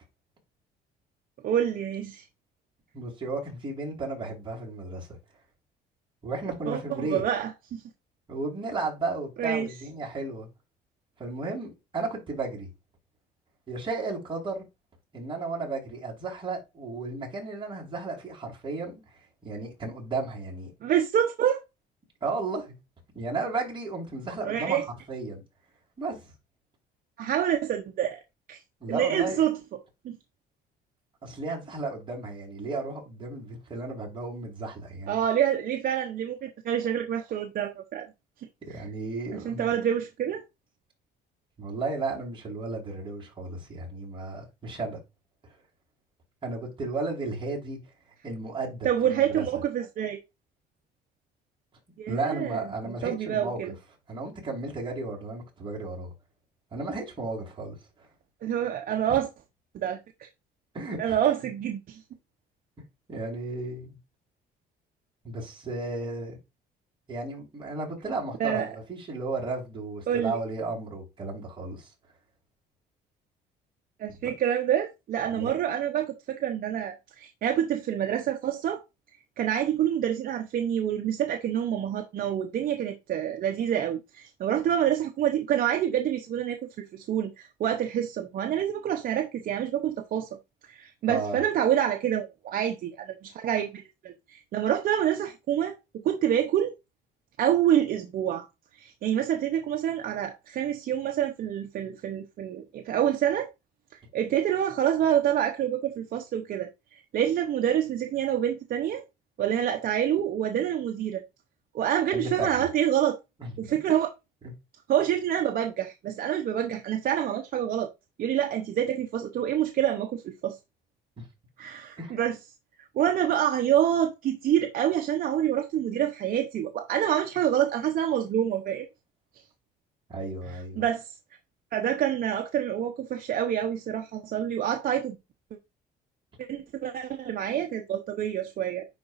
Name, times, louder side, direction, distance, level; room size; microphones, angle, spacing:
voice 1, 1.4-2.3 6.7-7.8 9.4-9.7 20.8-21.6 24.4-24.8 27.2-28.2 28.5-28.6 28.9-29.6 30.0-30.2 35.1-38.1 38.7-38.9 39.3-40.4 48.8-50.2 52.0-52.6 53.0-53.7 58.4-59.3 59.7-60.3 61.0-62.0 68.4-68.7 70.1-70.4 74.0-78.8 79.4-90.3 90.6-96.7 97.4-98.5 98.7-103.5 104.1-109.0 109.4-111.2 111.7-113.2 113.6-114.1 114.9-117.9 118.2-120.6 121.6-122.4 122.9-128.9 130.8-131.1 131.7-135.2 136.5-138.9, right 10 dB, 60° right, 0.9 m, -27 dB
voice 2, 2.9-5.1 6.2-7.2 8.3-10.5 11.2-12.7 13.7-14.6 15.1-19.0 19.4-20.7 22.2-22.8 23.1-24.8 25.1-25.4 26.0-26.3 28.8-29.4 31.2-35.2 38.6-39.8 41.6-45.0 46.4-47.8 48.2-49.5 52.1-53.7 54.1-56.1 56.7-58.1 59.1-59.2 60.7-61.2 63.1-64.0 65.2-66.4 67.1-71.9 75.3-75.5 91.1-91.4 112.1-112.7 113.4-113.5 121.2-121.3 122.0-122.2 130.1-130.8, right 3 dB, 30° right, 4.5 m, -34 dB
10.5 x 4.0 x 2.6 m
cardioid pair, 110°, 17 cm